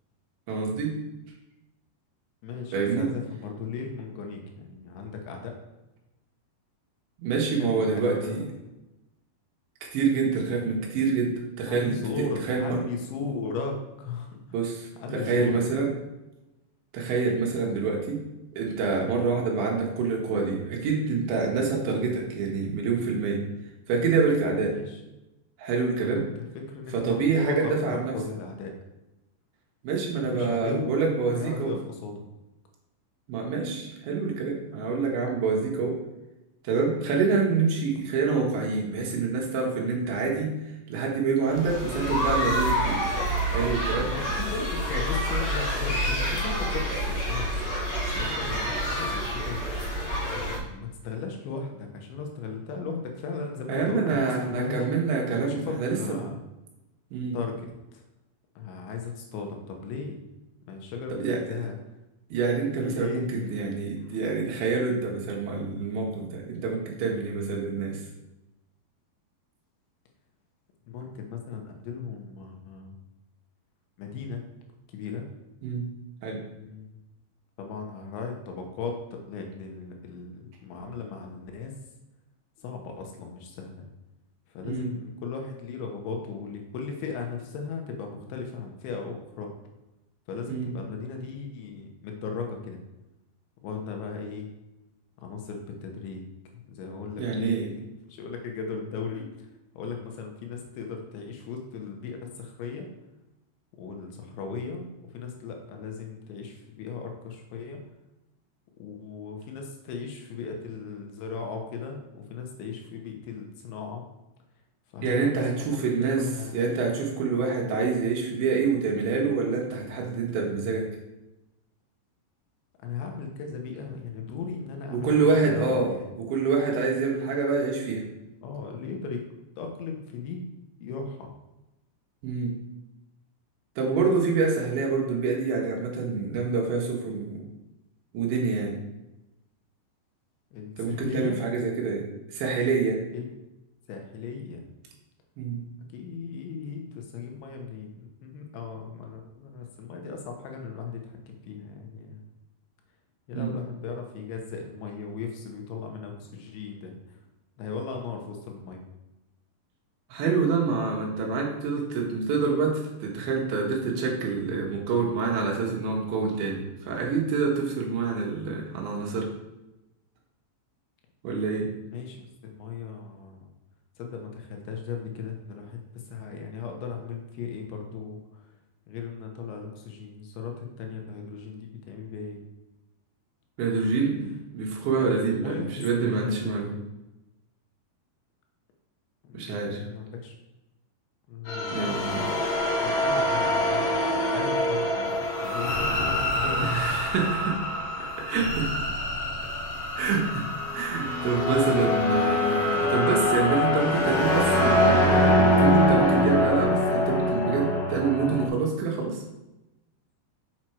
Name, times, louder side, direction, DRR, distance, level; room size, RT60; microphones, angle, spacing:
voice 1, 0.5-0.9 2.7-3.1 7.2-8.5 9.9-12.8 14.5-15.9 16.9-18.2 18.5-23.4 23.9-24.7 25.6-26.3 26.9-28.1 29.8-31.8 33.3-36.0 36.6-40.5 40.9-43.0 43.5-44.1 53.7-56.0 57.1-57.4 61.1-61.4 62.3-68.0 75.6-75.9 76.2-76.4 84.6-84.9 90.5-90.7 97.2-97.7 115.0-116.3 116.5-120.9 124.9-128.0 132.2-132.6 133.8-137.4 138.1-138.8 140.8-142.1 142.3-143.0 145.4-145.6 153.3-153.6 160.1-169.3 171.2-171.7 183.6-186.8 189.3-189.8 191.7-192.3 196.6-197.6 198.0-198.7 200.0-200.5 200.7-209.2, right 4 dB, 80° right, 0 dB, 3.7 m, -26 dB
voice 2, 2.4-5.5 7.8-8.3 11.7-14.4 15.0-15.6 24.7-25.0 26.0-26.3 26.7-28.7 30.3-30.9 31.3-32.2 44.1-47.5 48.1-49.6 50.3-54.9 55.5-56.4 57.3-57.6 57.9-58.0 58.6-60.2 60.7-61.8 62.8-63.7 64.0-64.2 70.9-72.9 74.0-74.4 74.9-75.3 76.5-77.0 77.6-81.7 82.6-83.9 84.5-89.5 90.3-92.8 93.6-94.5 95.2-96.2 96.5-97.6 98.1-99.3 99.8-102.9 103.8-104.9 105.1-107.8 108.8-114.0 114.9-115.7 116.2-116.5 122.8-126.0 128.4-129.2 129.6-130.5 130.8-131.3 140.5-141.5 143.1-143.3 143.9-144.6 145.9-152.2 153.3-157.2 157.6-158.8 171.9-172.2 172.5-173.4 174.0-178.4 178.9-182.4 183.7-183.8 185.0-186.4 189.2-190.4 191.3-192.0 192.8-193.9 194.3-197.1, left 5 dB, 85° left, 3 dB, 3.5 m, -36 dB
School big break, 41.5-50.6, equal, 35° left, 2.4 m, -28 dB
sound 1, 191.5-208.5, left 1 dB, 60° left, 1.8 m, -24 dB
7.5 x 6.2 x 4.5 m, 0.98 s
omnidirectional pair, 5.2 m